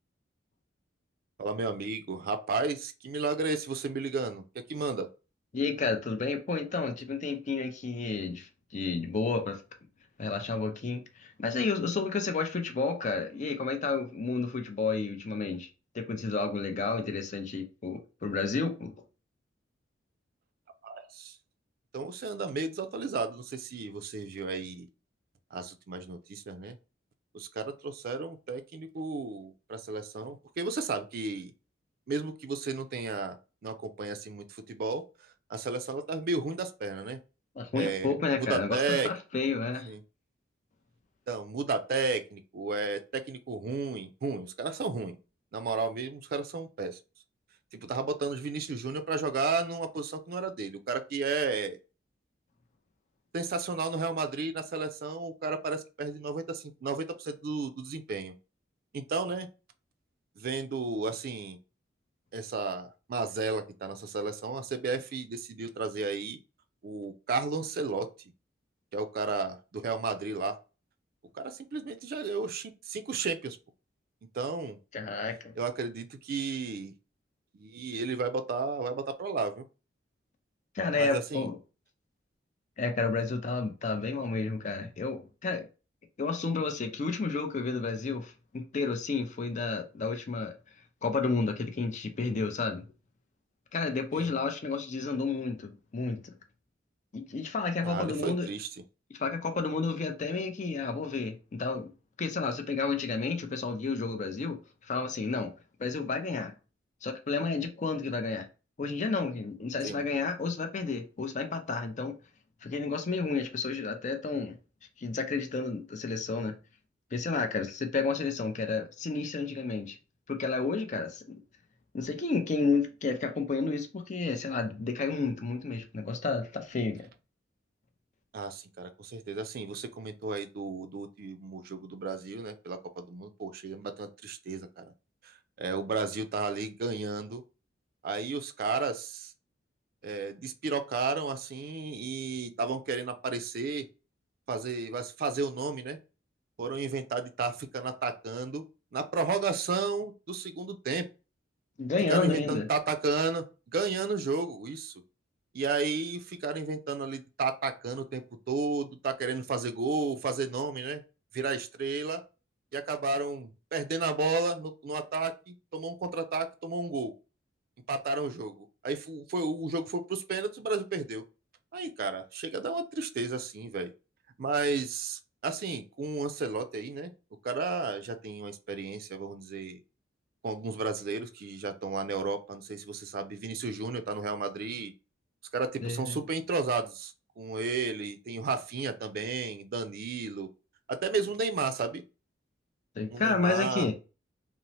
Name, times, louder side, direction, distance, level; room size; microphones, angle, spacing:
voice 1, 1.4-4.4 4.7-5.1 20.8-21.3 21.9-24.9 25.5-26.8 27.3-31.5 32.1-33.4 33.6-35.0 35.5-37.2 37.7-39.1 39.9-40.0 41.3-45.2 45.5-47.0 47.7-51.8 53.3-58.3 58.9-59.5 60.4-61.6 62.3-66.4 66.8-68.1 68.9-70.6 71.3-73.6 74.3-74.8 75.6-76.9 77.5-79.7 81.0-81.5 94.1-94.3 97.8-98.7 109.8-110.0 128.3-134.9 135.2-137.4 138.0-139.3 140.0-143.8 144.5-146.0 146.6-148.6 148.9-151.1 152.1-153.4 153.7-154.9 155.5-161.0 161.3-162.2 162.7-167.1 167.9-171.2 171.7-173.9 174.4-177.1 177.4-179.8 180.4-184.9 185.5-190.5 190.9-192.0 193.1-193.9, right 4 dB, 55° right, 0.4 m, -33 dB
voice 2, 5.5-9.6 10.2-15.7 15.9-18.9 37.6-39.9 74.9-75.5 80.7-81.6 82.8-85.6 86.2-90.5 91.0-92.9 93.7-96.4 97.1-98.5 99.1-101.9 102.2-105.5 105.8-106.5 107.0-108.5 108.8-112.2 112.6-114.6 115.0-116.6 117.1-120.0 120.3-121.4 121.9-127.0 151.8-152.7 185.8-186.2 193.0-193.9, left 4 dB, 40° left, 0.5 m, -31 dB
3.0 x 2.0 x 2.7 m
head